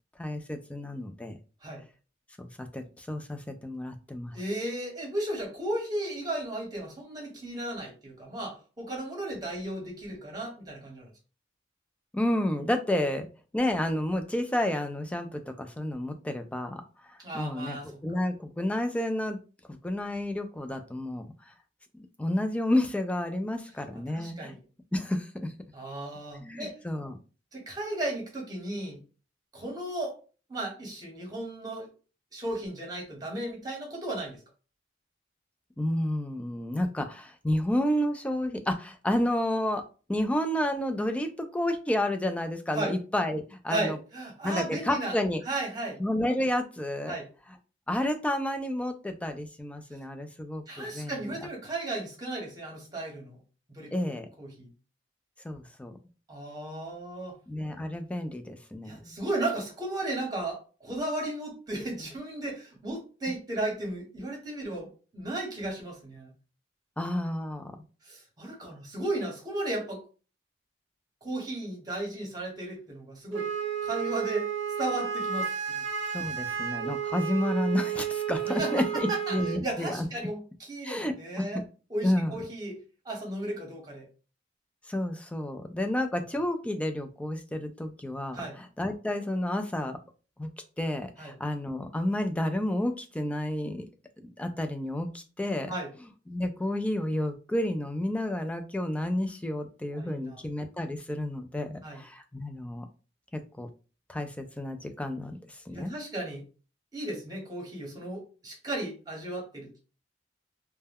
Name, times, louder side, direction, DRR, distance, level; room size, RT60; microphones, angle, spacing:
voice 1, 0.2-1.3 2.4-4.4 12.1-13.3 13.5-19.4 19.7-21.3 21.9-24.5 24.9-25.5 26.4-27.2 35.8-44.0 44.4-45.4 46.0-47.2 47.9-51.5 53.9-54.3 55.4-56.0 57.5-59.1 67.0-67.7 76.1-80.1 80.8-81.6 82.0-82.4 84.9-90.0 90.4-90.5 90.8-93.9 94.2-95.7 96.3-102.9 103.3-103.7 104.1-105.9, left 1 dB, 5° left, 7 dB, 0.3 m, -31 dB
voice 2, 4.3-11.1 17.2-18.0 24.1-24.6 25.7-26.8 27.5-29.0 29.5-30.2 30.5-31.9 32.3-34.4 42.7-42.9 43.7-45.1 45.5-46.0 47.1-47.3 50.7-53.4 53.7-54.7 56.3-57.3 58.8-66.3 68.1-70.0 71.2-73.5 73.8-74.5 74.8-75.5 78.4-81.6 81.9-84.1 88.3-88.6 91.2-91.3 95.7-95.9 99.9-100.4 101.8-102.0 105.7-106.4 106.9-109.8, right 1 dB, 20° right, -1 dB, 1.0 m, -35 dB
Wind instrument woodwind instrument, 73.3-79.6, right 8 dB, 80° right, 0.5 m, -32 dB
2.2 x 2.1 x 3.4 m, 0.35 s
head